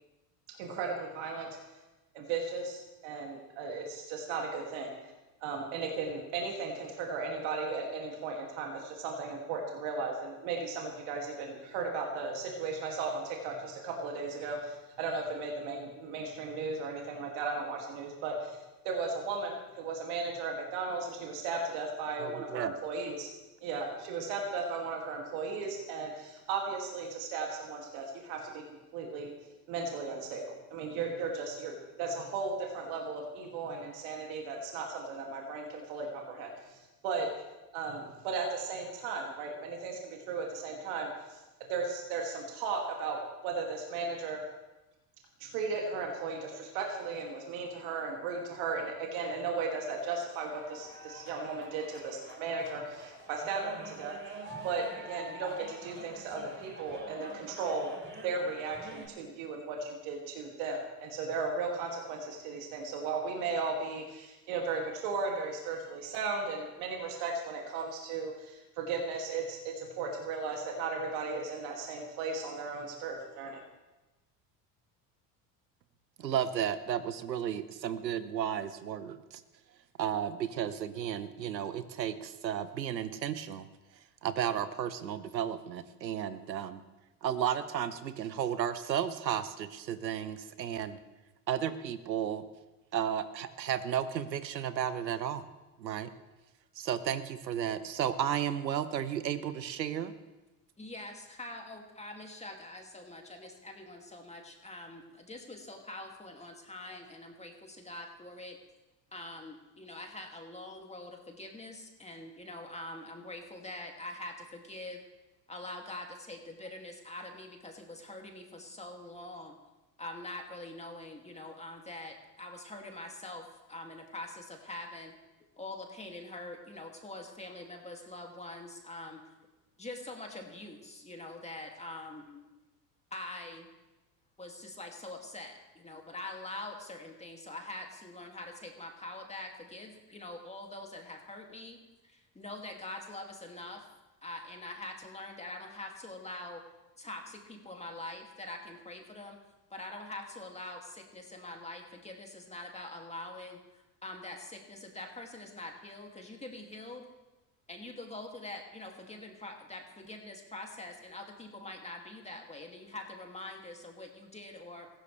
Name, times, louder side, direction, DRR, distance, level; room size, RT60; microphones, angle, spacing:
voice 1, 0.6-1.5 2.1-4.9 5.4-23.3 23.6-29.3 29.7-37.3 37.7-41.4 41.7-44.4 45.4-54.2 54.6-57.9 58.2-73.6, right 4 dB, 60° right, 1 dB, 2.5 m, -36 dB
voice 2, 22.2-22.7 76.2-79.4 80.0-83.7 84.2-86.8 87.2-91.0 91.5-92.4 92.9-95.4 95.8-96.1 96.8-100.1, right 9 dB, 90° right, 13 dB, 0.9 m, -33 dB
sound 1, 50.0-59.1, right 2 dB, 20° right, 4.4 m, -47 dB
voice 3, 100.8-108.6 109.1-115.0 115.5-119.6 120.0-125.1 125.6-129.2 129.8-132.4 133.1-133.7 134.4-141.8 142.0-143.8 144.2-146.6 147.0-149.4 149.7-157.1 157.7-164.9, left 2 dB, 15° left, 2 dB, 2.3 m, -44 dB
19.5 x 15.5 x 3.3 m, 1.1 s
hypercardioid pair, 70°, 49 cm